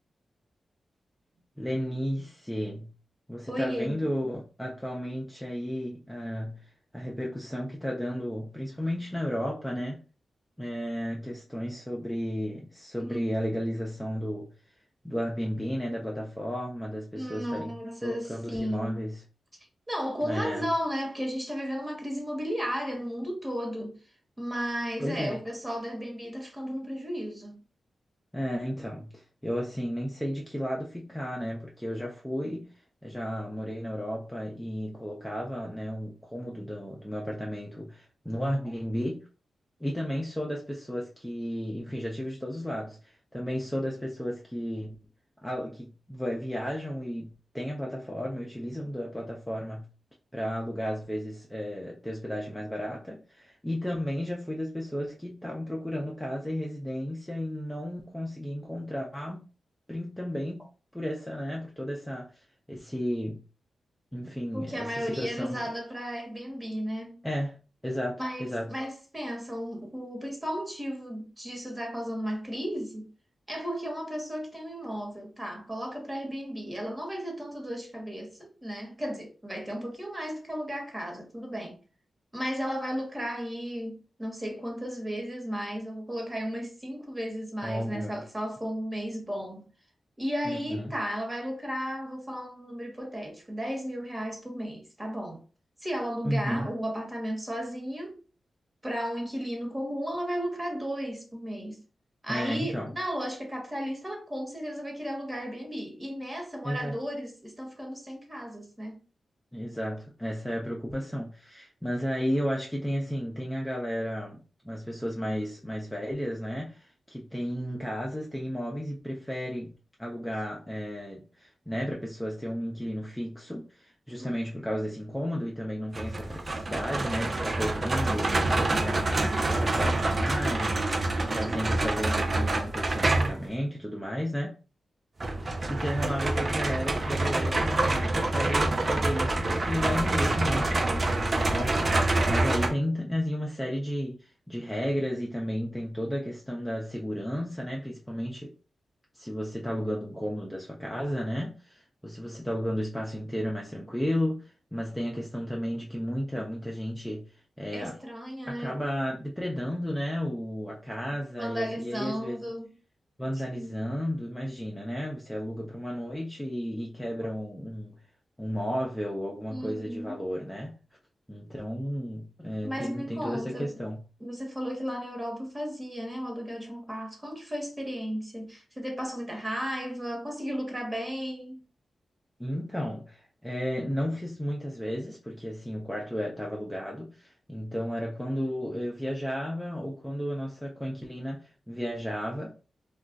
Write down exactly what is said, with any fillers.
Lenice, você está Oiê. vendo atualmente aí a, a repercussão que está dando, principalmente na Europa, né? É, questões sobre, sobre a Hum, legalização do, do Airbnb, né? Da plataforma, das pessoas estarem Nossa, colocando os sim. imóveis. Não, com É, razão, né? Porque a gente está vivendo uma crise imobiliária no mundo todo. Mas pois é, o é. pessoal da Airbnb tá ficando no prejuízo. É, então, eu assim, nem sei de que lado ficar, né? Porque eu já fui, já morei na Europa e colocava, né, um cômodo do, do meu apartamento no Airbnb. E também sou das pessoas que, enfim, já tive de todos os lados. Também sou das pessoas que, ah, que vai- viajam e têm a plataforma, e utilizam da plataforma para alugar, às vezes, é, ter hospedagem mais barata. E também já fui das pessoas que estavam procurando casa e residência e não consegui encontrar, prim- também por essa, né, por toda essa, esse, enfim, Porque a essa maioria era situação. usada para Airbnb, né? É, exato, Mas, exato. mas pensa, o, o principal motivo disso estar causando uma crise é porque uma pessoa que tem um imóvel, tá, coloca para Airbnb, ela não vai ter tanto dor de cabeça, né? Quer dizer, vai ter um pouquinho mais do que alugar a casa, tudo bem. Mas ela vai lucrar aí não sei quantas vezes mais, eu vou colocar aí umas cinco vezes mais, né? Se Óbvio. ela, se ela for um mês bom. E aí, Uhum. tá, ela vai lucrar, vou falar um número hipotético, dez mil reais por mês, tá bom. Se ela alugar Uhum. o apartamento sozinha, para um inquilino comum, ela vai lucrar dois por mês. É, Aí, então, na lógica capitalista, ela com certeza vai querer alugar Airbnb. E nessa, exato, moradores estão ficando sem casas, né? exato, essa é a preocupação. Mas aí eu acho que tem assim, tem a galera, as pessoas mais, mais velhas, né, que tem casas, tem imóveis e prefere alugar, é, né, para pessoas ter um inquilino fixo, justamente por causa desse incômodo e também não tem essa praticidade, né, de ficar trocando é, apartamento, tá sempre sabendo como que aconteceu o apartamento e tudo mais, né? E tem uma outra galera que, enfim, prefere fazer isso e vai mesmo, né? Então, mas aí tem assim, uma série de, de regras e também tem toda a questão da segurança, né? Principalmente se você está alugando um cômodo da sua casa, né? Ou se você está alugando o espaço inteiro é mais tranquilo, mas tem a questão também de que muita, muita gente É é, estranha, né? acaba depredando, né? O, a casa e, as- e aí às vezes Vandalizando. vandalizando, imagina, né? Você aluga por uma noite e, e quebra um, um, um móvel ou alguma coisa de Uhum. valor, né? Então, é, Mas tem, me tem toda essa conta, questão. você falou que lá na Europa fazia, né, o aluguel de um quarto. Como que foi a experiência? Você teve, passou muita raiva? Conseguiu lucrar bem? Então, é, não fiz muitas vezes, porque assim, o quarto estava alugado. Então, era quando eu viajava ou quando a nossa coinquilina viajava.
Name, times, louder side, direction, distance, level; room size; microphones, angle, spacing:
voice 1, 1.6-2.9 3.3-10.0 10.6-14.5 15.0-17.8 18.0-19.2 20.2-20.7 25.0-25.4 28.3-32.7 33.0-39.3 39.8-45.0 45.4-49.8 50.3-59.4 59.9-60.7 60.9-62.3 62.7-63.4 64.1-65.6 67.2-67.6 67.8-68.7 87.6-88.2 90.4-90.9 96.2-96.7 102.3-102.9 106.6-107.0 109.5-119.7 120.0-134.6 135.4-148.5 149.1-158.0 158.4-162.4 163.2-168.0 168.4-170.8 171.3-174.0 182.4-192.5, equal, 5° left, 0.6 m, -33 dB
voice 2, 3.5-4.0 13.0-13.2 17.1-19.0 19.9-24.0 24.4-27.6 64.5-67.2 68.2-73.1 73.5-81.8 82.3-89.7 90.2-95.4 95.8-98.2 98.8-101.8 102.2-109.0 124.2-124.4 131.2-131.5 136.0-136.1 157.7-158.7 161.4-162.7 163.5-163.8 169.5-170.2 172.6-173.7 174.2-181.6, equal, 20° right, 1.3 m, -34 dB
sound 1, 125.9-133.5 135.2-142.7, right 2 dB, 45° right, 0.5 m, -27 dB
2.3 x 2.1 x 3.8 m
cardioid pair, 55°, 0 cm